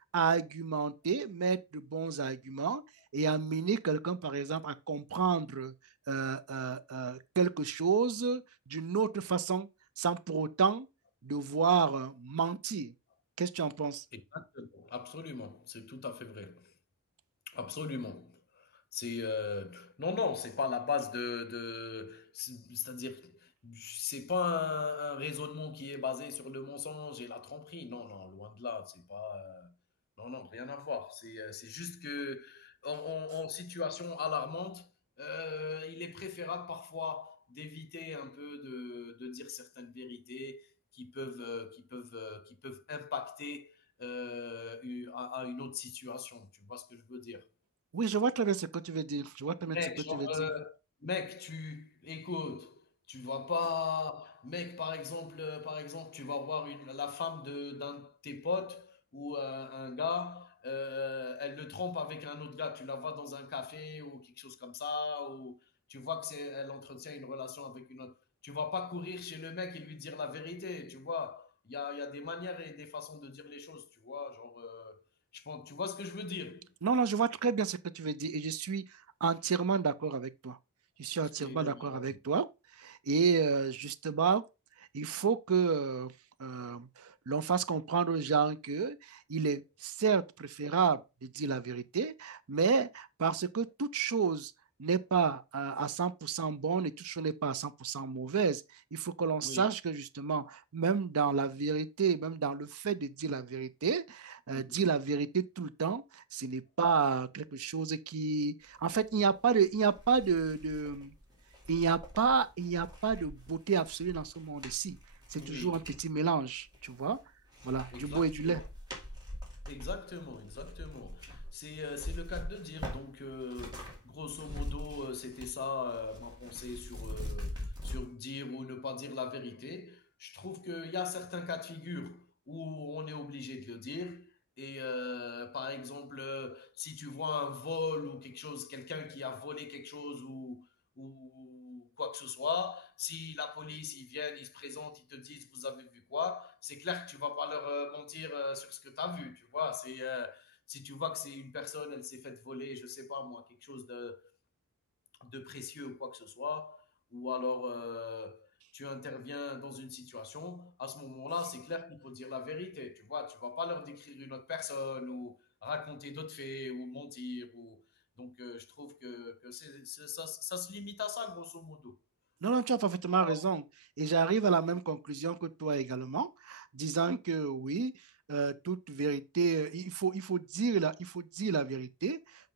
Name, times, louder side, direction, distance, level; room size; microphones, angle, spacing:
voice 1, 0.1-2.8 3.1-5.7 6.1-9.7 10.0-10.9 11.2-12.9 13.4-14.0 47.9-49.8 50.1-50.3 76.8-78.8 79.2-80.6 81.0-82.5 82.8-84.4 84.9-86.1 86.4-94.5 94.8-98.6 98.9-111.1 111.7-115.0 115.3-117.2 117.6-118.6 172.4-173.6 174.0-177.9 178.3-182.2, right 5 dB, 75° right, 0.6 m, -31 dB
voice 2, 14.1-16.7 17.5-29.8 30.2-34.9 35.2-40.7 40.9-47.5 49.7-65.6 65.9-68.1 68.4-75.0 75.3-76.7 81.4-82.2 99.3-99.7 104.5-104.8 115.3-115.8 117.9-118.7 119.7-134.3 134.6-140.7 141.0-154.2 155.2-156.8 157.1-158.5 158.7-167.8 168.2-172.0 173.1-173.4, left 5 dB, 45° left, 0.7 m, -39 dB
sound 1, 109.4-109.5 109.9-116.0 116.6-117.2 117.5-124.0 124.2-125.6 125.9-128.0, left 1 dB, 20° right, 2.3 m, -43 dB
7.6 x 5.2 x 3.8 m
head